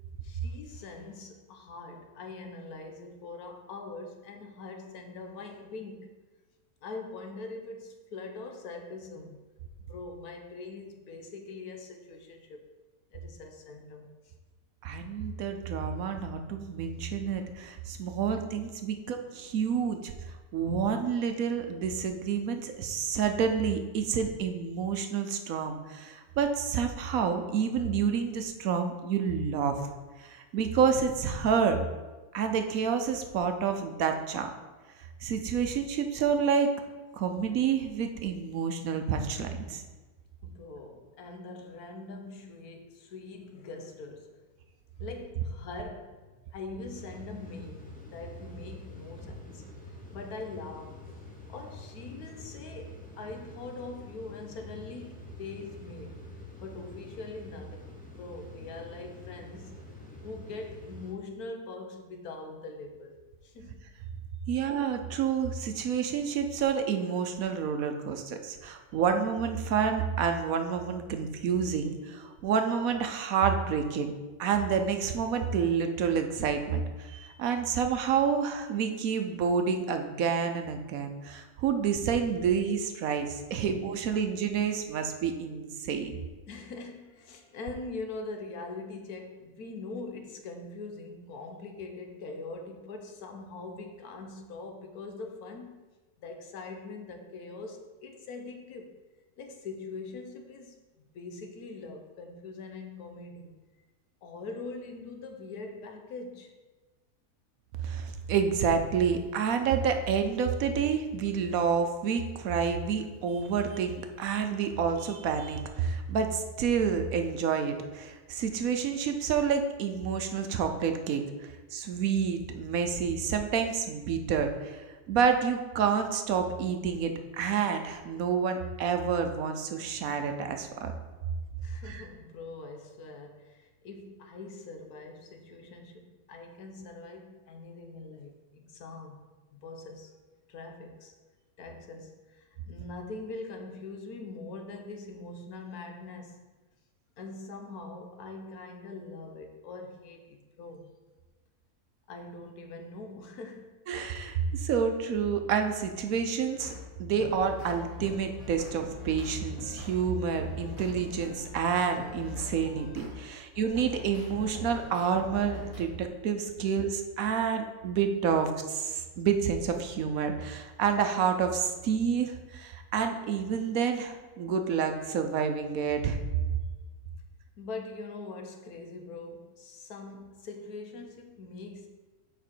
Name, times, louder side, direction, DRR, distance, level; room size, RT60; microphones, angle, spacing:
voice 1, 0.2-6.1 6.8-9.4 9.8-12.6 13.1-14.3 40.4-44.4 45.0-51.1 51.5-56.2 56.6-59.8 60.2-63.8 86.5-95.9 96.2-98.9 99.4-103.5 104.2-106.5 131.6-139.2 139.5-140.1 140.5-141.1 141.6-146.4 147.2-150.9 152.1-153.8 166.6-166.7 168.3-168.4 177.6-181.9, left 3 dB, 75° left, 4 dB, 1.3 m, -43 dB
voice 2, 14.8-20.1 20.5-29.8 30.2-31.9 32.3-34.5 35.2-36.7 37.1-39.8 64.5-74.1 74.4-86.2 107.8-130.9 131.9-132.1 153.9-156.7 157.0-168.5 168.7-176.2, right 6 dB, 70° right, 6 dB, 1.0 m, -29 dB
sound 1, 46.8-61.1, left 1 dB, 5° left, 0.7 m, -46 dB
sound 2, 156.5-156.8 157.2-163.2 163.5-165.8, left 4 dB, 35° left, 1.7 m, -42 dB
7.1 x 4.8 x 4.5 m, 1.2 s
omnidirectional pair, 1.6 m